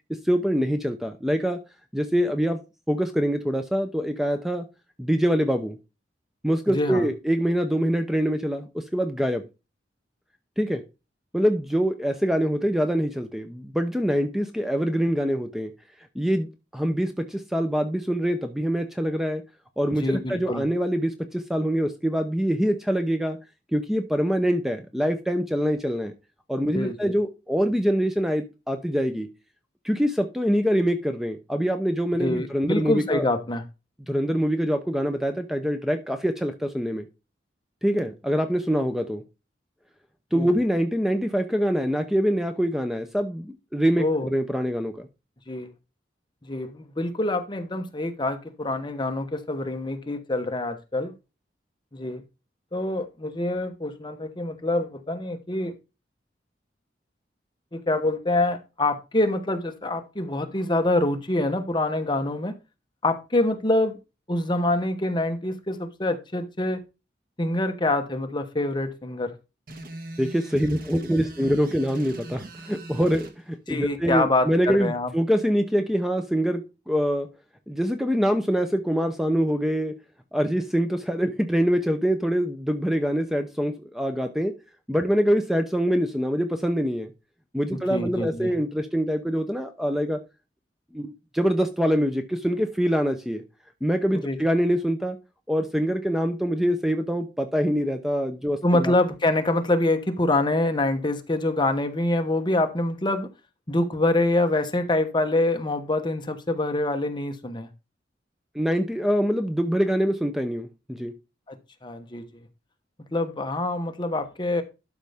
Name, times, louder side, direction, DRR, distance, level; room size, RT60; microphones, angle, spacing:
voice 1, 0.2-1.6 1.9-2.6 2.9-4.6 5.0-5.8 6.4-9.4 10.6-10.8 11.3-15.7 16.1-19.4 19.8-23.4 23.7-26.1 26.5-29.3 29.8-33.2 34.0-37.0 37.8-39.2 40.3-45.1 70.2-77.3 77.7-79.9 80.3-84.5 84.9-87.1 87.5-90.2 90.9-93.4 93.8-95.2 95.5-98.9 108.5-111.1, equal, ahead, 7 dB, 0.6 m, -24 dB
voice 2, 6.7-7.1 19.9-20.6 26.7-27.1 32.2-33.6 40.3-40.5 44.0-44.3 45.5-45.7 46.4-51.1 51.9-52.2 52.7-55.7 57.7-62.5 63.0-64.0 64.3-66.8 67.4-69.3 73.7-75.1 87.9-88.5 94.2-94.4 98.6-103.3 103.7-107.7 111.5-111.6 111.8-112.2 113.1-114.6, left 2 dB, 25° left, 7 dB, 1.0 m, -25 dB
sound 1, 69.7-73.3, right 1 dB, 55° right, 1.5 m, -40 dB
12.0 x 5.3 x 3.5 m, 0.28 s
head